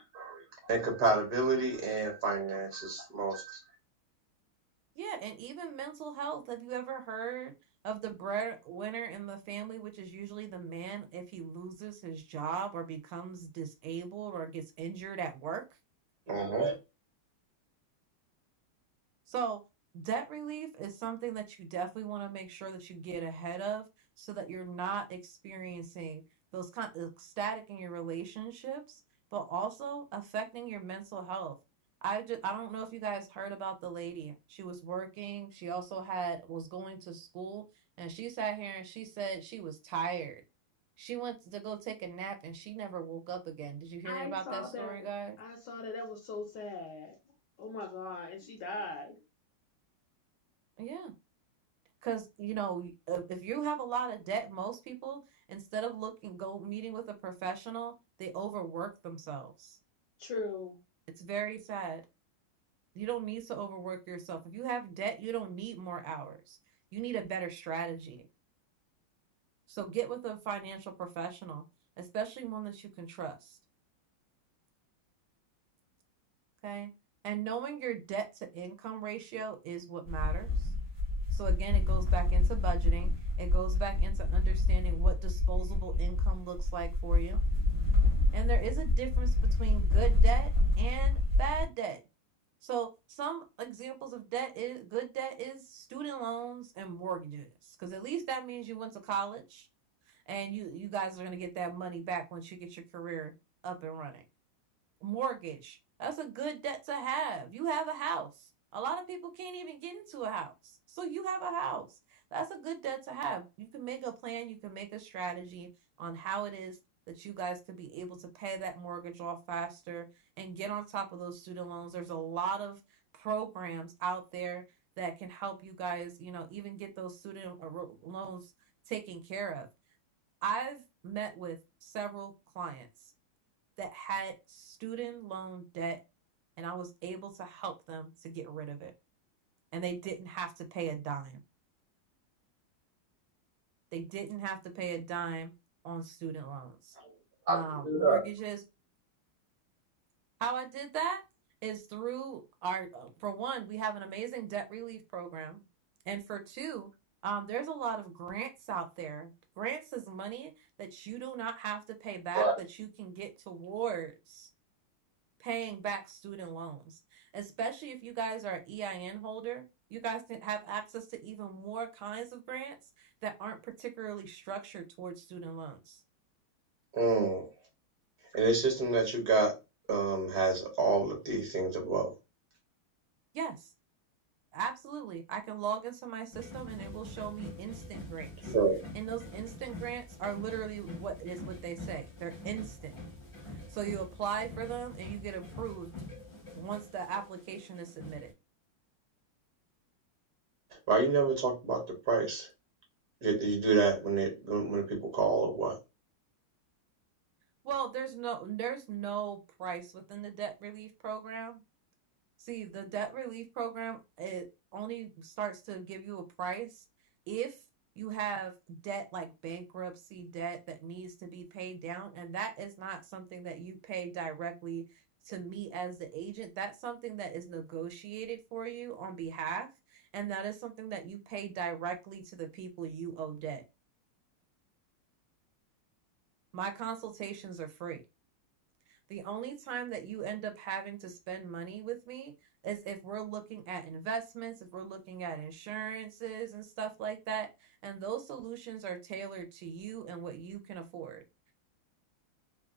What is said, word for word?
And compatibility and finances most. Yeah, and even mental health. Have you ever heard of the breadwinner in the family, which is usually the man if he loses his job or becomes disabled or gets injured at work? Mm-hmm. So debt relief is something that you definitely want to make sure that you get ahead of so that you're not experiencing those kind of static in your relationships, but also affecting your mental health. I just I don't know if you guys heard about the lady. She was working. She also had was going to school, and she sat here and she said she was tired. She went to go take a nap and she never woke up again. Did you hear I about that story, that, guys? I saw that. That was so sad. Oh my God. And she died. Yeah. Because, you know, if you have a lot of debt, most people, instead of looking, go meeting with a professional, they overwork themselves. True. It's very sad. You don't need to overwork yourself. If you have debt, you don't need more hours. You need a better strategy. So get with a financial professional, especially one that you can trust. Okay? And knowing your debt to income ratio is what matters. So again, it goes back into budgeting. It goes back into understanding what disposable income looks like for you. And there is a difference between good debt and bad debt. So some examples of debt is good debt is student loans and mortgages, because at least that means you went to college and you, you guys are going to get that money back once you get your career up and running. Mortgage, that's a good debt to have. You have a house. A lot of people can't even get into a house. So you have a house. That's a good debt to have. You can make a plan. You can make a strategy on how it is that you guys could be able to pay that mortgage off faster and get on top of those student loans. There's a lot of programs out there that can help you guys, you know, even get those student loans taken care of. I've met with several clients that had student loan debt, and I was able to help them to get rid of it. And they didn't have to pay a dime. They didn't have to pay a dime on student loans. Um, mortgages. How I did that is through our, for one, we have an amazing debt relief program. And for two, um, there's a lot of grants out there. Grants is money that you do not have to pay back, that you can get towards paying back student loans. Especially if you guys are an E I N holder, you guys can have access to even more kinds of grants that aren't particularly structured towards student loans. Mm. And the system that you got um, has all of these things above. Yes, absolutely. I can log into my system and it will show me instant grants. Right. And those instant grants are literally what is what they say. They're instant. So you apply for them and you get approved once the application is submitted. Why you never talk about the price? Did you do that when it when people call or what? Well, there's no there's no price within the debt relief program. See, the debt relief program, it only starts to give you a price if you have debt like bankruptcy debt that needs to be paid down, and that is not something that you pay directly to me as the agent. That's something that is negotiated for you on behalf, and that is something that you pay directly to the people you owe debt. My consultations are free. The only time that you end up having to spend money with me is if we're looking at investments, if we're looking at insurances and stuff like that, and those solutions are tailored to you and what you can afford.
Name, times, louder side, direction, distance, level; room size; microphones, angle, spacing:
voice 1, 0.0-3.6 16.3-16.8 147.0-147.1 147.5-148.3 162.3-162.5 176.9-177.5 178.3-179.5 179.9-182.1 188.5-188.8 200.7-202.5 203.2-205.8, right 4 dB, 55° right, 1.4 m, -29 dB
voice 2, 5.0-7.5 7.8-15.6 19.3-19.6 19.9-23.9 24.2-26.2 26.5-29.0 29.3-31.5 32.0-37.6 38.0-40.4 41.0-45.4 50.8-51.1 52.0-55.2 55.5-57.9 58.2-59.8 61.2-62.0 62.9-66.6 66.9-68.2 69.7-71.6 72.0-73.6 76.6-76.9 77.2-80.7 81.3-87.4 88.3-92.0 92.6-99.7 100.3-103.3 103.6-104.2 105.0-110.5 110.9-115.7 116.0-116.8 117.1-120.1 120.4-122.8 123.2-124.6 125.0-128.4 128.9-129.7 130.4-132.9 133.8-136.0 136.6-138.9 139.7-141.4 143.9-145.5 145.8-146.9 147.5-148.6 150.4-151.2 151.6-155.6 156.1-156.9 157.2-159.3 159.6-160.5 160.8-164.5 165.4-169.6 169.9-176.0 183.3-183.7 184.5-192.9 193.7-195.9 196.5-198.3 207.6-211.6 212.4-214.5 214.7-216.8 217.3-217.6 218.0-224.8 225.3-233.6 236.5-238.0 239.1-242.3 242.6-251.2, right 8 dB, 90° right, 1.5 m, -38 dB
voice 3, 44.0-45.1 45.4-47.2 47.6-49.2 60.2-60.8, left 3 dB, 70° left, 1.1 m, -40 dB
sound 1, 80.1-91.6, left 2 dB, 40° right, 0.9 m, -27 dB
sound 2, 186.3-198.3, left 2 dB, 30° left, 0.6 m, -45 dB
3.5 x 2.4 x 2.4 m
omnidirectional pair, 2.3 m